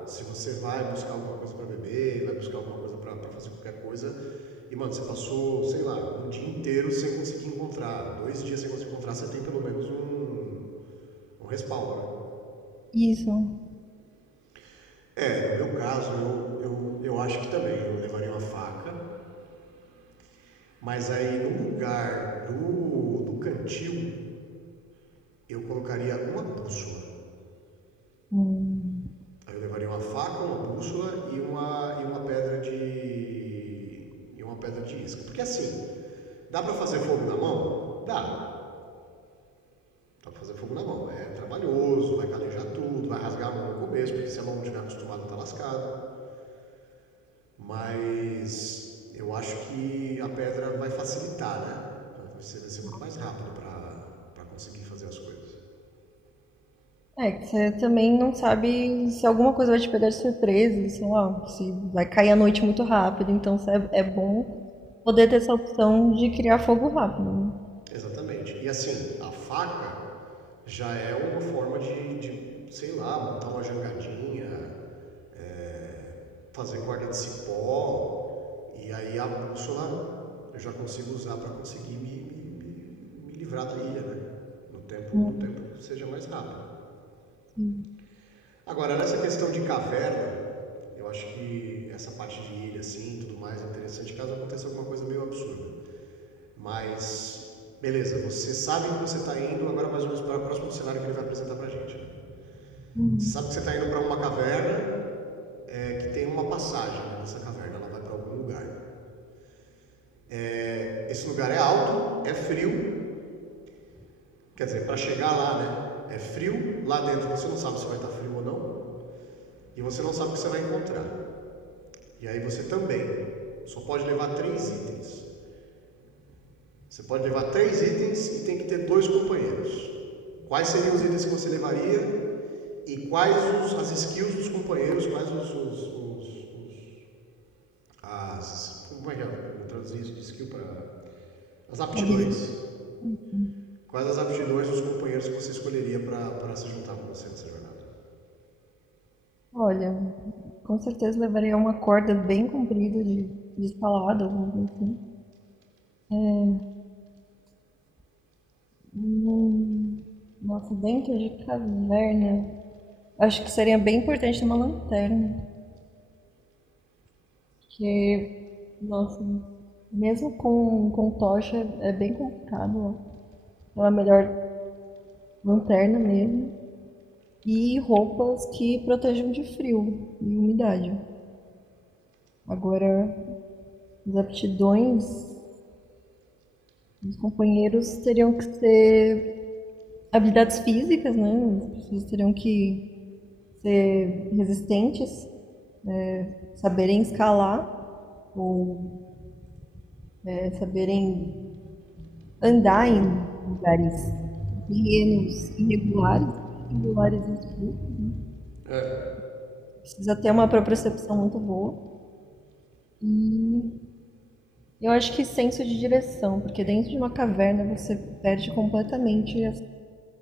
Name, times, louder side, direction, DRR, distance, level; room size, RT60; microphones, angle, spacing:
voice 1, 0.1-4.4 4.7-10.6 11.4-12.1 14.5-19.1 20.8-24.1 25.5-27.1 29.5-35.8 36.5-38.4 40.2-45.9 47.6-51.8 52.2-54.0 54.4-55.4 67.9-70.0 70.7-74.7 75.3-76.1 76.5-78.1 78.7-80.1 80.5-84.2 84.7-86.6 88.7-90.4 90.9-95.7 96.6-97.4 97.8-102.1 102.6-102.8 103.2-105.0 105.7-108.7 110.3-112.9 114.6-118.8 119.8-121.1 122.2-123.2 123.7-125.2 126.9-130.0 130.5-132.2 132.9-136.7 138.0-140.9 141.7-142.5 143.9-147.8 204.3-204.8 205.6-207.0 207.6-208.4 208.6-209.1, right 4 dB, 60° right, 3 dB, 4.7 m, -30 dB
voice 2, 12.9-13.6 28.3-29.1 52.9-53.0 57.2-64.6 65.1-67.5 85.1-85.5 87.6-87.9 103.0-103.4 141.9-142.3 143.0-143.5 149.5-150.1 150.7-153.3 153.6-155.0 156.1-156.6 158.9-160.0 160.4-162.5 163.2-165.5 167.8-168.3 168.8-169.4 169.9-173.0 173.8-174.4 175.4-176.5 177.4-181.0 182.5-183.1 184.1-185.2 187.0-189.2 190.1-192.8 193.6-195.2 195.8-196.3 196.6-197.7 198.4-199.0 200.2-201.4 202.0-202.1 202.4-206.3 206.6-208.2 210.0-211.8 213.0-213.7 214.8-219.6, equal, ahead, 13 dB, 0.6 m, -23 dB
26.5 x 22.0 x 8.2 m, 2.4 s
figure-of-eight pair, 55°, 49 cm